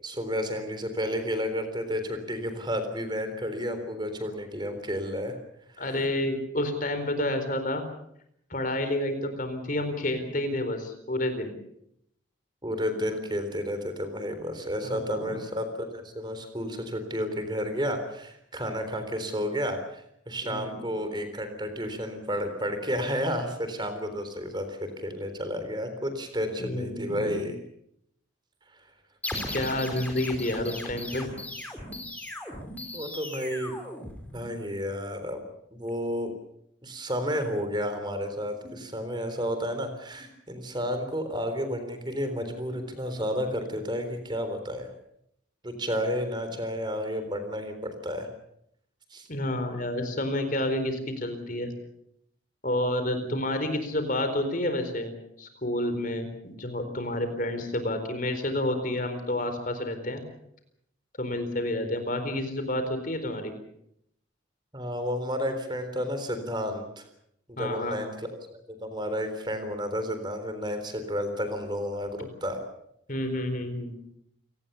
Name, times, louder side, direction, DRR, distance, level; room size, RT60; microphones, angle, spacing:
voice 1, 0.0-5.4 5.7-6.1 12.6-27.6 32.9-33.7 34.3-35.4 35.7-36.3 36.8-44.9 45.6-48.3 49.1-49.3 53.2-53.3 64.7-67.0 67.5-72.6, equal, 20° right, 9 dB, 3.8 m, -31 dB
voice 2, 5.8-7.8 8.5-11.5 14.8-15.4 20.4-20.8 26.6-27.5 29.5-31.3 49.3-51.7 52.6-55.1 55.4-60.2 61.2-63.5 67.6-68.0 73.1-73.9, left 1 dB, 40° left, 8 dB, 4.3 m, -29 dB
sound 1, 29.2-34.7, left 1 dB, 10° left, 4.1 m, -38 dB
29.0 x 18.5 x 7.0 m, 0.75 s
head